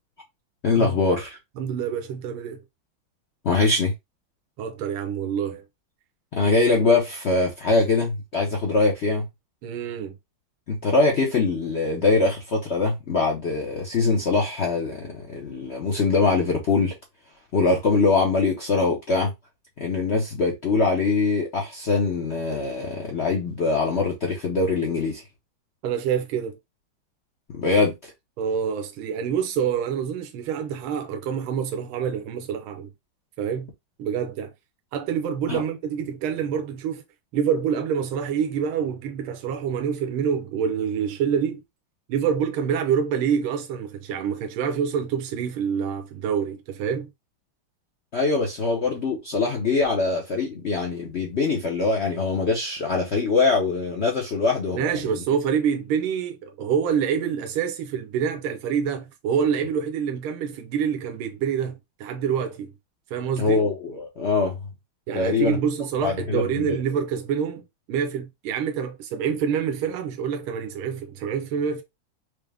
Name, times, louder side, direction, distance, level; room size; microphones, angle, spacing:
voice 1, 0.6-1.4 3.4-3.9 6.3-9.3 10.7-17.0 17.5-19.3 19.8-25.2 27.5-28.1 35.5-35.6 48.1-55.0 63.4-64.6 65.1-65.6 66.0-66.8, left 3 dB, 65° left, 0.6 m, -23 dB
voice 2, 1.6-2.6 4.6-5.6 9.6-10.2 25.8-26.6 28.4-32.9 33.4-33.7 34.0-34.5 34.9-37.0 37.3-41.6 42.1-47.1 54.7-62.7 63.1-63.6 65.1-67.6 67.9-71.8, right 7 dB, 85° right, 1.6 m, -26 dB
4.8 x 2.1 x 3.3 m
omnidirectional pair, 2.3 m